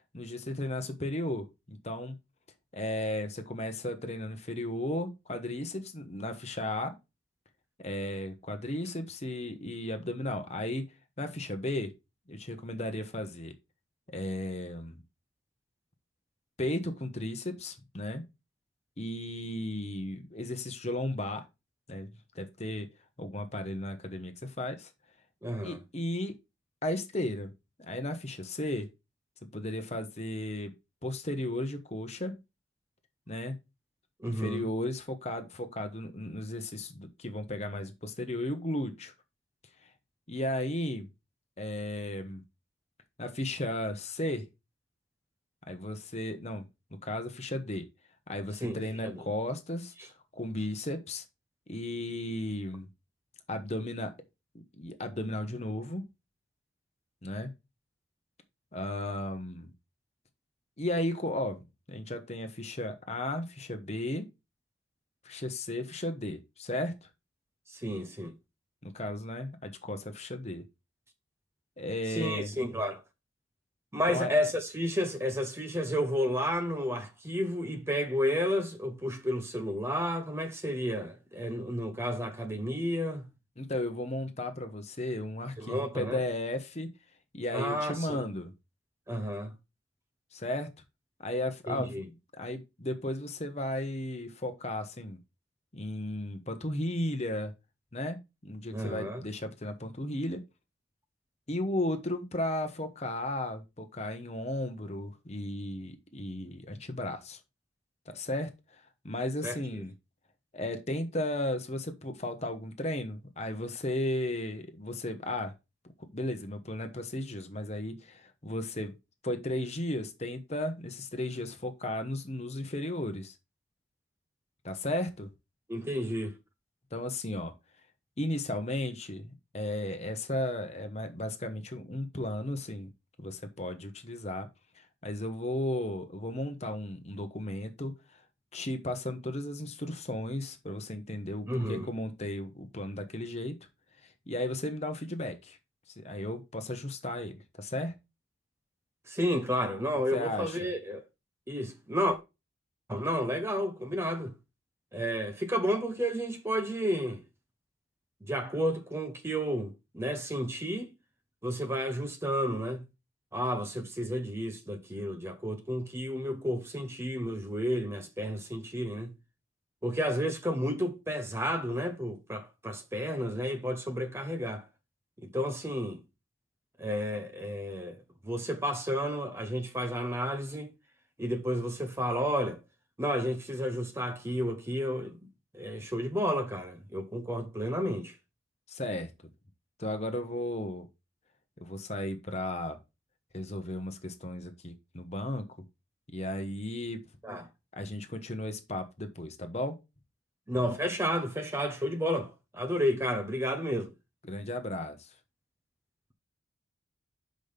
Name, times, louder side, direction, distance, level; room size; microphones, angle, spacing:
voice 1, 0.1-2.2 2.7-6.9 7.8-10.9 11.2-11.9 12.3-13.5 14.1-15.0 16.6-18.2 19.0-21.5 21.9-22.1 22.3-22.9 23.2-24.9 25.6-26.4 26.8-27.5 27.8-28.9 29.5-30.7 31.0-32.4 33.3-33.5 34.3-39.1 40.3-41.1 41.6-42.4 43.2-44.5 45.7-46.7 46.9-47.9 48.3-49.9 50.3-51.2 51.7-52.9 53.5-54.1 54.5-56.1 57.2-57.5 58.7-59.7 60.8-64.3 65.2-67.1 68.8-70.6 71.8-72.5 74.1-74.3 83.6-86.9 87.3-88.5 90.3-90.7 91.2-91.9 92.4-95.2 95.7-97.5 97.9-98.2 98.4-100.4 101.5-107.4 108.1-108.5 109.0-109.9 110.5-115.5 116.0-118.9 119.2-123.3 124.6-125.3 126.9-127.5 128.2-132.9 133.2-134.5 134.7-137.9 138.5-143.6 144.3-145.6 146.0-147.9 150.1-150.7 188.7-189.1 189.8-190.9 191.6-192.8 193.3-195.5 196.1-197.0 197.7-199.8 204.3-205.1, left 1 dB, 35° left, 1.0 m, -35 dB
voice 2, 25.4-25.8 34.2-34.7 48.6-49.2 50.0-50.1 67.7-68.3 72.1-73.0 73.9-83.3 85.6-86.2 87.5-88.2 89.1-89.5 91.7-92.1 98.7-99.2 109.4-109.6 125.7-126.4 141.5-141.9 149.1-151.0 151.5-152.2 152.9-154.3 154.9-157.2 158.2-160.9 161.4-162.8 163.3-169.1 169.8-174.7 175.2-176.0 176.8-178.0 178.2-180.7 181.2-182.6 183.0-185.3 185.5-188.2 197.2-197.5 200.5-203.9, equal, 15° right, 0.8 m, -31 dB
6.2 x 5.2 x 5.1 m
head